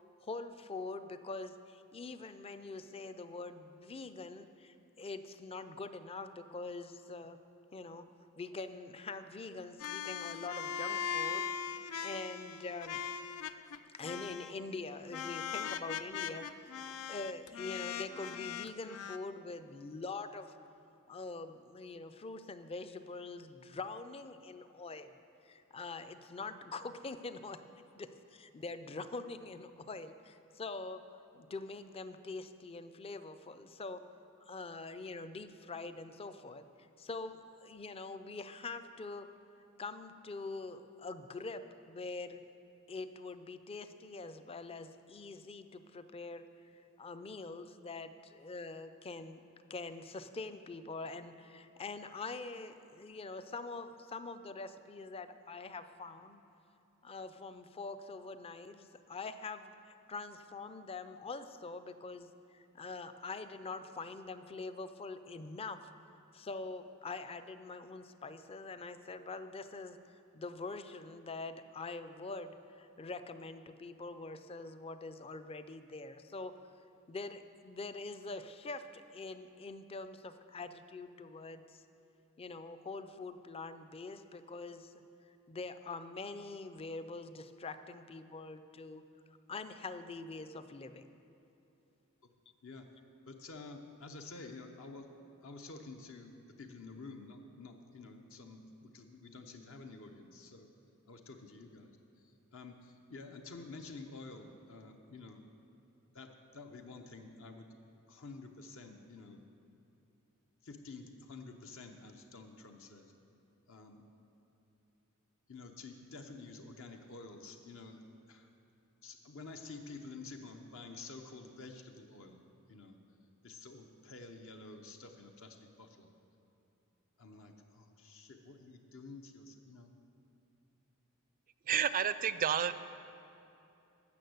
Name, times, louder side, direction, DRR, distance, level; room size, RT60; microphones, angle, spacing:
voice 1, 0.2-7.4 7.7-8.1 8.4-13.0 13.9-20.5 21.1-25.1 25.4-27.6 28.0-34.1 34.4-39.3 39.8-42.4 42.9-46.4 47.0-49.4 49.7-56.4 57.0-65.9 66.3-70.0 70.3-76.6 77.1-81.8 82.4-85.0 85.5-89.0 89.5-91.1, left 3 dB, 25° left, 11 dB, 0.4 m, -44 dB
sound 1, 9.8-13.8 14.0-14.6 15.1-19.2, left 7 dB, 90° left, 0.5 m, -40 dB
voice 2, 93.3-95.1 95.4-100.7 101.1-101.9 102.2-105.4 106.1-107.7 108.1-109.4 110.6-113.1 113.7-114.0 115.5-118.0 118.3-118.5 119.0-122.4 122.7-123.0 123.4-126.1 127.2-129.9, left 3 dB, 65° left, 4 dB, 0.8 m, -50 dB
voice 3, 131.7-132.7, right 8 dB, 40° right, 14 dB, 0.4 m, -30 dB
13.0 x 6.2 x 8.0 m, 2.8 s
head